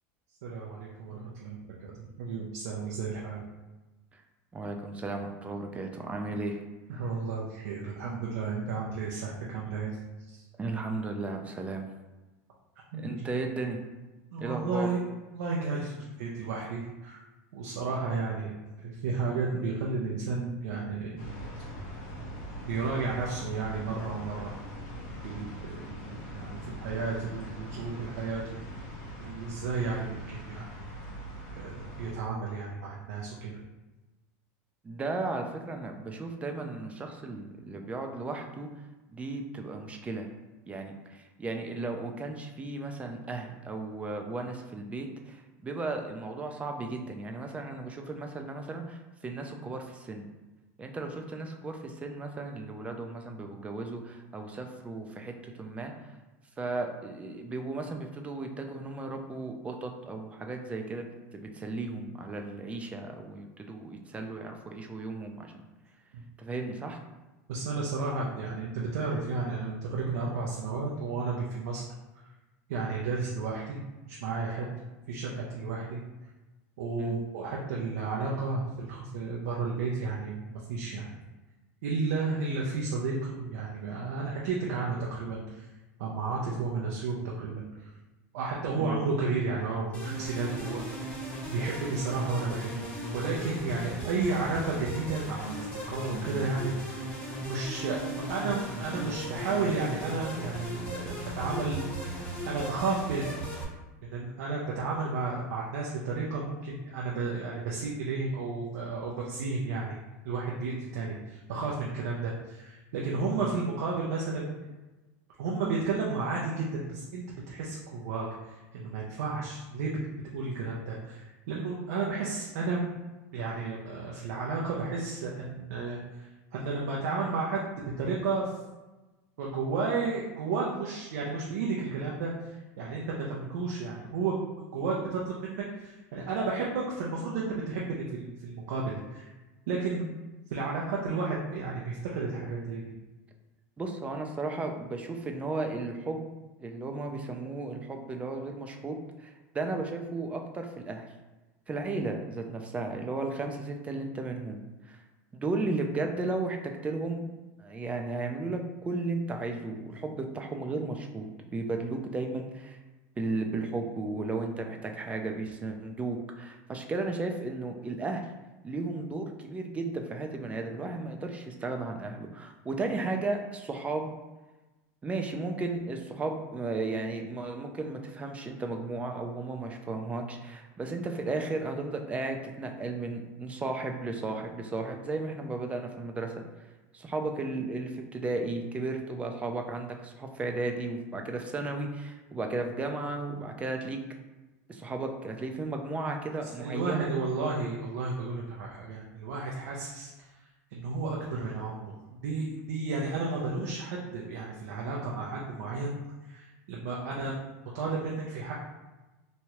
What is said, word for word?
السلام عليكم ورحمة الله وبركاته حبيبي بسام، ازاي الحال؟ وعليكم السلام ورحمة الله وبركاته، عامل ايه؟ والله بخير الحمد لله. انت عامل ايه؟ صحتك عاملة ايه؟ الحمد لله بسلام. انت ايه الدنيا؟ ايه الاخبار؟ والله والله عايش في البيت لوحدي. والصراحة يعني في حاجات بيخلي الإنسان يعني بيراجع نفسه يعني مرة ومرة في ال- يعني في حياته في ظروف حياته، وازاي يعني ممكن يعني آه، يتعامل يعني مع الناس وكده. ده على فكرة أنا بشوف دايما إن الشخص اللي بيقعد لوحده دي بتبقى مشكلة. يعني يعني لو ما كانش فيه مثلا أهل أو ونس في البيت بيبقى الموضوع صعب جدا. يعني مثلا أنا بشوف المثل ده مثلا في الناس الكبار في السن. انت لو شفت الناس الكبار في السن مثلا اللي ولادهم مثلا بيبقوا اتجوزوا او سافروا في حتة ما، فبيبقوا مثلا بيبتدوا يتجهوا ان هم يربوا قطط او حاجات زي كده بت- بتسليهم على العيشة، او يبتدوا يتسلوا يعرفوا يعيشوا يومهم. عشان انت فاهمني صح؟ بس أنا صراحة يعني أنت بتعرف يعني أنا تقريبا أربع سنوات وأنا في مصر، يعني جالس لوحدي، مش معايا حد، في شقتي لوحدي. و- مم. وحتى العلاقة في الخ... في بره البيت يعني ما فيش يعني إلا إلا في صديق يعني أنا حكيت لك عنه تقريبا، مع عاطف، هو من أسيوط تقريبا. وحتى هو مم. عمره كبير يعني هو في الخمسينات، وهو بيحبني صراحة وأنا بحبه. ولكن يعني أي علاقة جديدة مع الأصدقاء وكده يعني مش أنا أنا مش بحاول يعني أنا يعني أتعامل. أنا بخاف من ان انا بتعامل مع مع الناس بطريقه ممكن انا ب يعني بسيء اليهم او ب او بأذيهم، يعني الواحد بيأذي التاني. بخاف من الكلام ده. لكن هم في المقابل مثلا هم بيتكلموا عادي جدا، بس انت بتحس جواك انه ما ينفعش ليه بت بتقول الكلام ده. لانه انا بحس انا يعني آه، في العلاقه بحس ان آه، ان لما اتعامل مع حد بطريقه وجواي جواك مش يعني مش بإيدك الكلام ده، يعني انت ما تملكوش، يعني هو جواك بتطلب منك. يعني انا بحبك فالمفروض انت بتحبني في في المقابل. لكن في العلاقات الواحد يعني بيفتقد الحاجات زي دي. بص، هو انا الصراحه بشوف ان هو الحب اللي هما بيسموه الحب اللي هو غير مشروط، ده انا بشوفه اكتر في الاهل، في العيله ذات نفسها، اللي هو الخمسه سته اللي انت منهم. دول اللي بجد لو احتجت لهم يعني هيعملوا لك كل اللي انت عايزه، والحب بتاعهم غير مشروط، بيبادلوك دايما بال- بالحب، ولو انت محتاج حاجة بيسندوك. فعشان كده انا شايف انه الاهل ليهم دور كبير جدا في حياة البني ادم، الواحد ما يقدرش يستغنى عن اهله. وتاني حاجة الصحاب. ماشي، ممكن الصحاب آه، يعني ما- ممكن ما تفهمش انت مجموعة او هما ما يفهموكش، بس انت في الاخر هتفضل قاعد تتنقل من صاحب لصاحب لصاحب، زي ما احنا ما بدأنا في المدرسة. صحابك ال- اللي في ابتدائي كبرت وبقى صحابك، عندك صحاب في اعدادي وبعد كده في ثانوي وبعد كده في جامعة، وبعد كده هتليك صحابك هتلاقي في مجموعة كده بس الواحد معينة. والله والله بقول لك على حاجة، الواحد حاسس انه هو اكبر من عمره. دي دي يعني انا ما بلومش حد يعني في العلاقة مع حد معين. لما انا بطالب منك في حق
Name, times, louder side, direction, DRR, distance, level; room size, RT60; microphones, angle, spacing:
voice 1, 0.4-3.4 7.0-9.9 10.3-10.4 12.9-13.4 14.3-15.0 15.3-17.2 17.5-21.3 22.6-24.5 25.2-28.6 29.2-30.6 31.6-33.5 66.1-66.2 67.5-71.8 72.7-73.8 74.1-74.7 75.1-76.0 76.8-81.1 81.8-85.6 86.0-87.6 88.3-90.8 91.5-92.7 93.1-97.2 97.4-101.8 102.5-103.2 104.1-109.9 110.3-114.5 115.4-120.0 120.3-122.8 123.3-127.6 128.0-128.5 129.4-132.5 132.8-134.4 134.7-139.3 139.7-140.1 140.5-142.8 196.4-200.1 200.7-201.9 202.2-205.9 206.2-207.3 207.7-208.5, right 4 dB, 80° right, -3 dB, 0.5 m, -32 dB
voice 2, 4.5-6.6 10.6-11.9 13.0-13.8 14.4-14.9 34.8-38.7 39.1-40.3 40.7-50.3 50.8-55.9 56.6-61.1 61.3-65.5 66.4-67.0 77.0-77.2 88.8-89.0 113.4-113.6 143.8-146.3 146.6-151.1 151.7-155.0 155.4-156.6 156.8-157.3 157.6-161.3 161.5-162.8 163.2-168.3 168.6-174.1 175.0-186.3 186.9-194.0 194.7-197.1, right 3 dB, 15° right, 4 dB, 0.4 m, -35 dB
sound 1, 21.2-32.2, equal, 70° left, 0.9 m, -41 dB
sound 2, 89.9-103.6, equal, 20° left, 0.8 m, -37 dB
3.0 x 2.3 x 2.9 m, 1.1 s
supercardioid pair, 120°, 8 cm